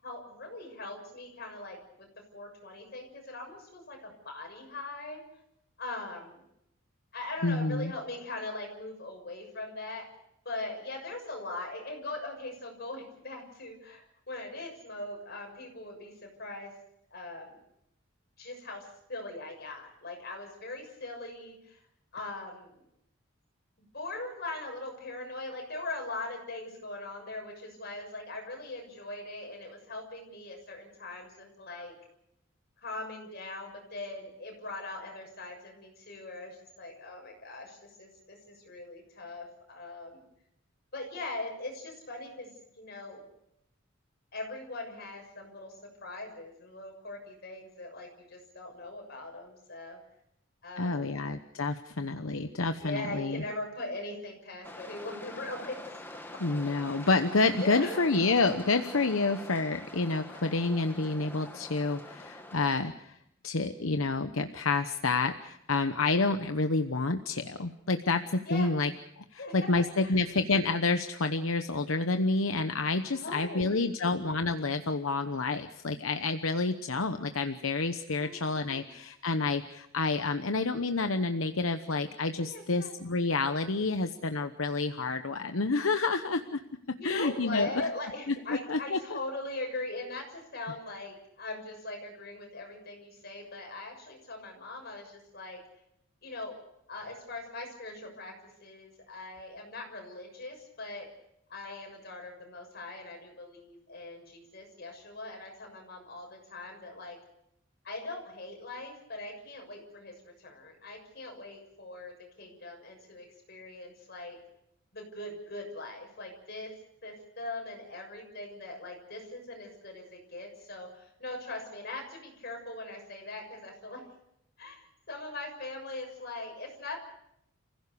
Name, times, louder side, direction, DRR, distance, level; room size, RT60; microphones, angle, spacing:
voice 1, 0.0-2.1 2.3-5.2 5.8-6.4 7.1-10.0 10.4-16.7 17.1-17.6 18.4-21.8 22.1-22.8 23.9-31.9 32.8-40.3 40.9-42.5 42.8-43.2 44.3-50.0 50.6-51.3 52.8-55.8 56.1-56.2 56.9-57.1 57.6-58.0 68.4-68.7 69.4-69.7 69.9-70.2 73.2-74.0 78.2-78.9 82.4-82.9 87.0-95.6 96.2-96.6 96.9-101.1 101.5-107.2 107.8-114.4 114.9-116.7 117.0-124.0 124.6-127.0, left 2 dB, 50° left, 2 dB, 6.7 m, -41 dB
voice 2, 7.4-7.9 50.8-53.4 56.4-63.2 63.4-68.9 69.3-86.6 87.0-87.7 88.3-89.0, left 3 dB, 85° left, 8 dB, 1.0 m, -29 dB
sound 1, 54.6-62.8, left 1 dB, 10° left, 1.7 m, -45 dB
29.5 x 16.0 x 6.9 m, 0.78 s
head